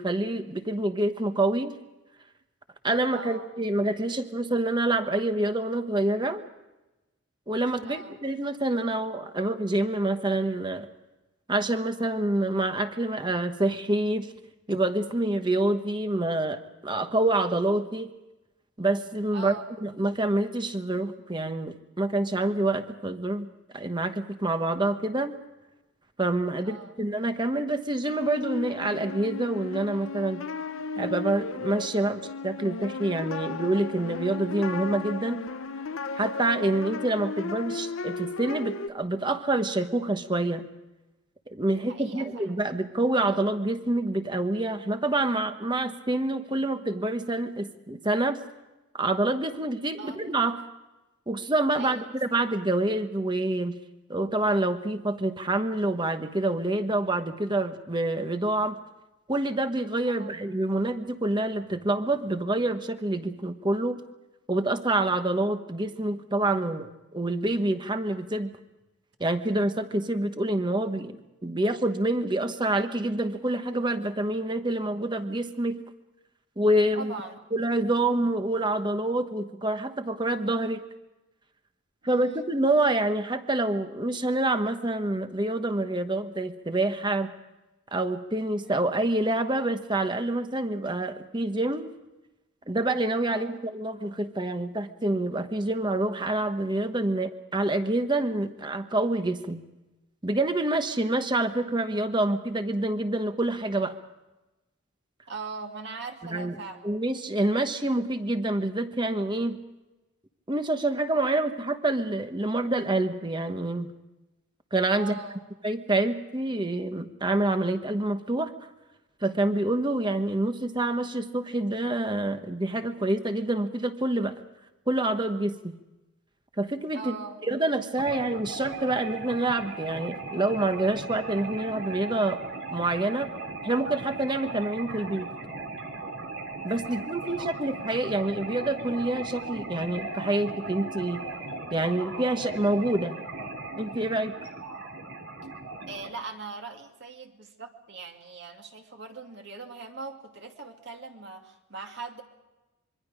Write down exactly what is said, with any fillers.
بتخلّيه بتبني جسم قوي. أنا ما كانش ما جاتليش الفرصة إن أنا ألعب أي رياضة وأنا صغيرة، ولمّا كبرت ابتديت مثلًا إن أنا أروح gym مثلًا عشان مثلًا مع أكل بقى صحّي، يبقى جسمي رياضي، ما أقوي عضلاتي، بس برضه آه. ما كمّلتش الظروف يعني ما كانش عندي وقت، فالظروف انعكست مع بعضها كده، فما قدرتش آه. إن أنا أكمّل، بس الgym برضه إن على الأجهزة وإن أنا مثلًا أبقى ب ماشية بقى بشكل صحّي، يعني بيقولوا لِك إن الرياضة دي مهمة جدًا، حتى إن أنتِ لمّا بتكبري ش في السِن بت بتأخّر الشيخوخة شوية، من حيث حقيقة جسمِك فعلًا. بقى، بتقوي عضلات جسمِك، بتقويها، إحنا طبعًا مع مع السِن وكل ما بتكبري سن س سَنة، عضلات جسمِك دي آه. بتضعف، وخصوصًا بقى بعد أيوه كده بالضبط. بعد الجواز و وطبعًا لو في فترة حَمْل وبعد كده ولادة وبعد كده ر رضاعة، كل ده بيغيّر بقى الهرمونات دي كلّها اللي بتتلخبط، بتغيّر شكل جسمِك كلّه، وبتأثّر على عضلات جسمِك طبعًا، والبيبي الحمل بالذات يعني في دراسات كتير بتقول إن هو بي بياخد من بيأثّر عليكِ جدًا في كل حاجة بقى، الفيتامينات اللي موجودة في جسمِك و طبعًا. والعظام والعضلات والفقرا حتى فقرات ضهرِك. فباشوف إن هو يعني حتى لو مش هنلعب مثلًا رياضة من الرياضات زي السباحة أو التنس أو أي لعبة، بس على الأقل مثلًا يبقى في gym، ده بقى اللي ناوية عليه إن شاء الله في الخطة يعني بتاعتي، إن يبقى في gym أروح ألعب رياضة إن على الأجهزة إن أقوي جسمي، بجانب المشي، المشي على فكرة رياضة مفيدة جدًا، جدًا لكل حاجة بقى. آه، ما أنا عارفة ده يعني فعلًا. المش المشي مفيد جدًا، بالذات يعني إيه، مش عشان حاجة معيّنة، بس حتى ل لمرضى القلب، يعني كان عندي حد آه. قريب في عيلتي عامل عملية قلب مفتوح، فكان بيقول له يعني النُص ساعة مشي الصبح ده دي حاجة كويسة جدًا مفيدة لكل بقى كل أعضاء الجسم. ففكرة آه. الرياضة نفسها يعني مش شرط بقى إن إحنا نلعب، يعني لو ما عندناش وقت إن إحنا نلعب رياضة معيّنة، إحنا ممكن حتى نعمل تمارين في البيت. بس يكون في شكل في حيا يعني الرياضة يكون ليها شكل يعني في حياتِك أنتِ، يعني فيها ش موجودة، أنتِ إيه رأيِك؟ آآ لأ، أنا رأيي زيِّك بالضبط، يعني أنا شايفة برضه إن الرياضة مهمة، وكنت لسه باتكلم مع مع حد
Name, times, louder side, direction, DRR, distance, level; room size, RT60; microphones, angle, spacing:
voice 1, 0.0-1.7 2.8-6.4 7.5-10.9 11.5-14.3 14.7-18.1 18.8-23.5 23.7-25.3 26.2-30.4 31.0-35.4 36.2-40.7 41.5-48.4 48.9-50.6 51.3-53.8 54.1-58.8 59.3-64.0 64.5-68.5 69.2-75.8 76.6-77.1 77.5-80.8 82.0-87.3 87.9-91.9 92.7-99.6 100.2-104.0 106.2-106.5 106.8-109.6 110.5-113.9 114.7-115.1 115.6-118.5 119.2-124.4 124.9-125.8 126.6-127.2 127.4-132.4 132.7-133.3 133.6-135.3 136.6-141.2 141.7-143.2 143.7-144.3, right 2 dB, 20° right, 8 dB, 1.1 m, -27 dB
voice 2, 3.1-3.5 7.8-8.2 19.3-19.6 26.6-27.0 41.7-42.5 50.0-50.2 51.7-52.4 60.0-60.3 76.9-77.4 82.1-82.4 93.3-93.5 105.3-106.9 114.9-115.4 126.9-127.4 136.6-137.0 137.2-137.5 145.9-152.2, right 4 dB, 55° right, 3 dB, 2.4 m, -41 dB
sound 1, 28.1-38.9, left 4 dB, 75° left, 0.7 m, -35 dB
sound 2, 128.0-146.1, right 3 dB, 75° right, 3.4 m, -37 dB
26.0 x 23.5 x 5.1 m, 1.0 s
head